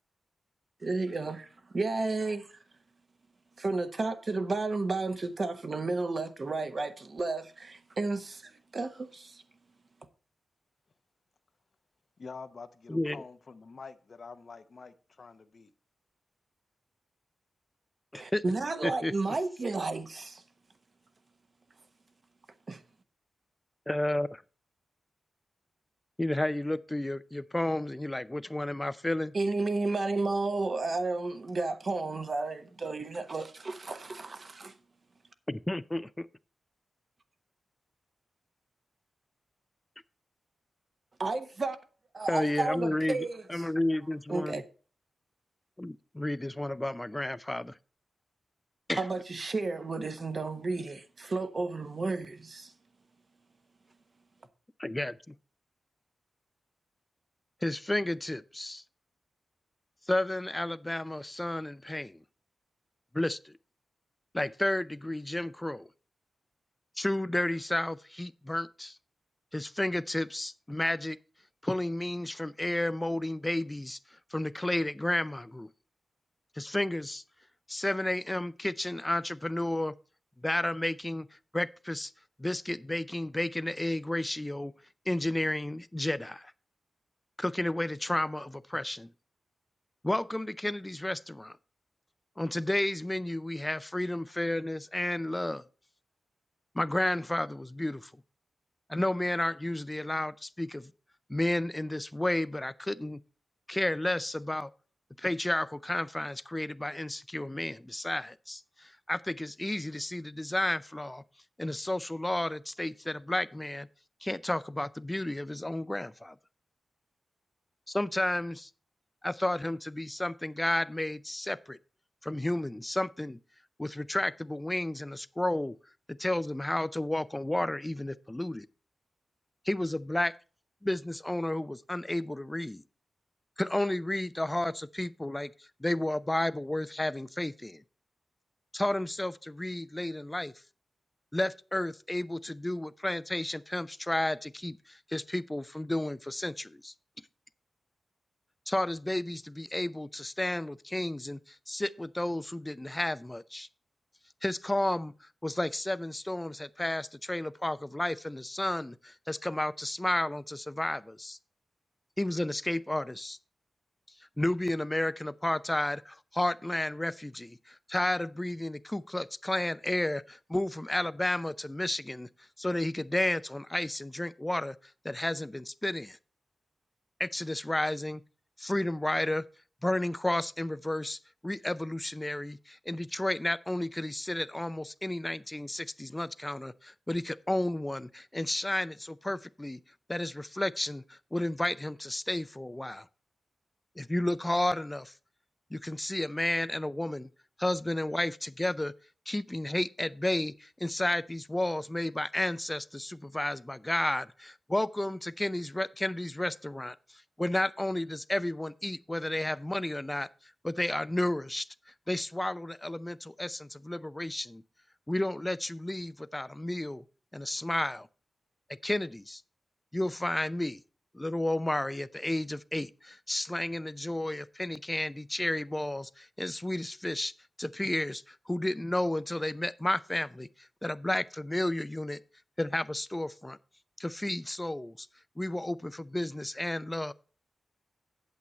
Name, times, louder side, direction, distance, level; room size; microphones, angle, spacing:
voice 1, 0.8-1.5 1.7-2.5 3.6-9.4 18.1-20.4 22.7-22.8 29.3-34.7 41.2-41.8 42.1-43.7 44.3-44.6 48.9-52.7, right 3 dB, 50° right, 1.0 m, -32 dB
voice 2, 12.2-15.7, left 4 dB, 60° left, 0.8 m, -47 dB
voice 3, 12.9-13.2 18.1-18.4 18.8-19.1 23.9-24.4 26.2-29.3 35.5-36.3 42.3-44.6 45.8-47.8 48.9-49.1 54.8-55.2 57.6-58.8 60.1-62.2 63.1-63.5 64.3-65.9 67.0-69.0 69.5-71.2 71.6-74.0 74.3-75.7 76.6-77.2 77.7-79.9 80.4-81.3 81.5-82.1 82.4-84.7 85.1-86.5 87.4-89.1 90.0-91.6 92.4-95.6 96.7-98.1 98.9-100.9 101.3-103.2 103.7-104.7 105.2-111.2 111.6-113.9 114.2-116.4 117.9-118.7 119.2-121.8 122.2-123.4 123.8-125.8 126.1-128.7 129.7-130.3 130.8-132.8 133.6-137.8 138.7-140.5 141.3-146.9 148.7-153.7 154.4-161.4 162.2-163.4 164.4-172.3 172.6-174.8 175.0-176.2 177.2-178.2 178.6-179.4 179.8-189.8 190.1-193.1 194.0-195.1 195.7-197.3 197.6-198.9 199.3-210.3 210.6-214.6 215.1-217.0 217.3-218.1 218.8-219.4 219.9-220.8 221.1-227.3 227.6-232.2 232.6-233.6 234.0-235.1 235.4-237.1, left 1 dB, 15° left, 0.5 m, -32 dB
8.5 x 8.0 x 4.2 m
wide cardioid pair, 85°, 0 cm